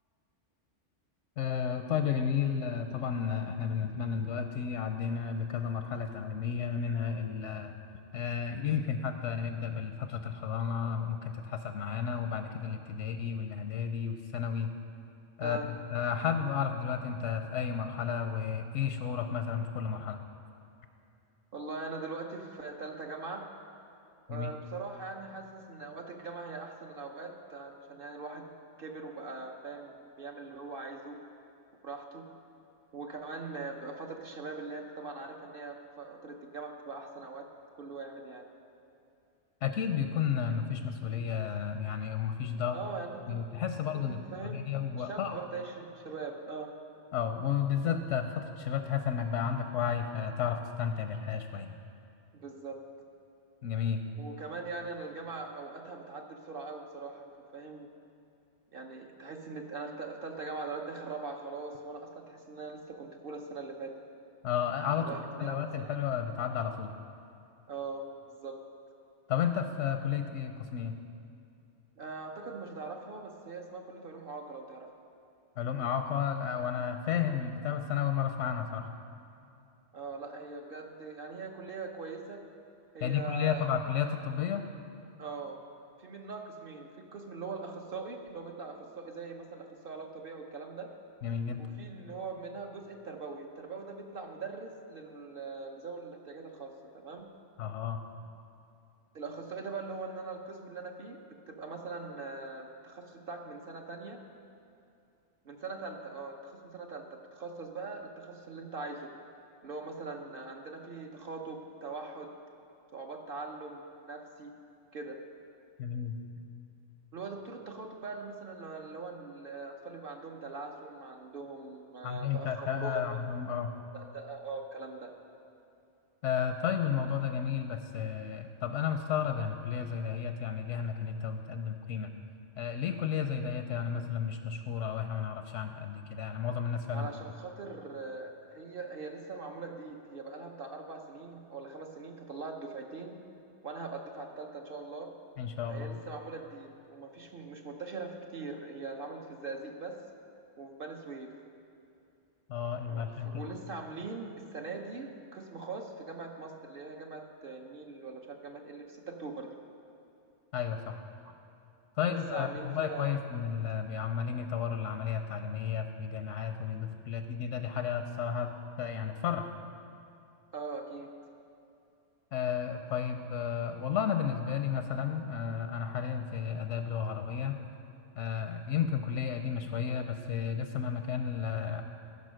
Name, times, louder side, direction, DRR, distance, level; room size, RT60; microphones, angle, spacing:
voice 1, 1.4-7.7 8.1-14.7 15.4-20.2 24.3-24.5 39.6-42.8 43.3-45.4 47.1-51.7 53.6-54.0 64.4-65.1 65.4-66.9 69.3-71.0 75.6-78.9 83.0-84.7 91.2-91.7 97.6-98.0 115.8-116.2 122.0-123.7 126.2-132.1 132.6-137.1 145.4-145.9 152.5-153.4 160.5-161.0 162.0-169.5 172.3-177.6 178.2-181.8, left 8 dB, 90° left, 7 dB, 1.0 m, -32 dB
voice 2, 21.5-23.5 24.3-28.5 28.8-31.2 31.8-32.2 32.9-37.5 37.8-38.4 42.7-43.4 43.7-44.7 45.0-46.7 52.4-52.8 54.2-57.9 58.7-63.9 65.0-65.9 67.7-68.0 68.3-68.6 72.0-74.9 79.9-82.4 82.9-83.7 85.2-85.6 86.0-90.9 91.6-97.3 99.1-101.2 101.5-104.2 105.4-109.1 109.6-112.3 112.9-114.5 114.9-115.2 117.1-123.0 123.9-125.1 136.9-143.1 143.6-145.1 145.7-150.0 150.6-151.3 152.9-159.5 162.1-163.2 170.5-171.1, right 4 dB, 50° right, 2 dB, 0.9 m, -41 dB
15.0 x 5.3 x 6.3 m, 2.6 s
omnidirectional pair, 1.2 m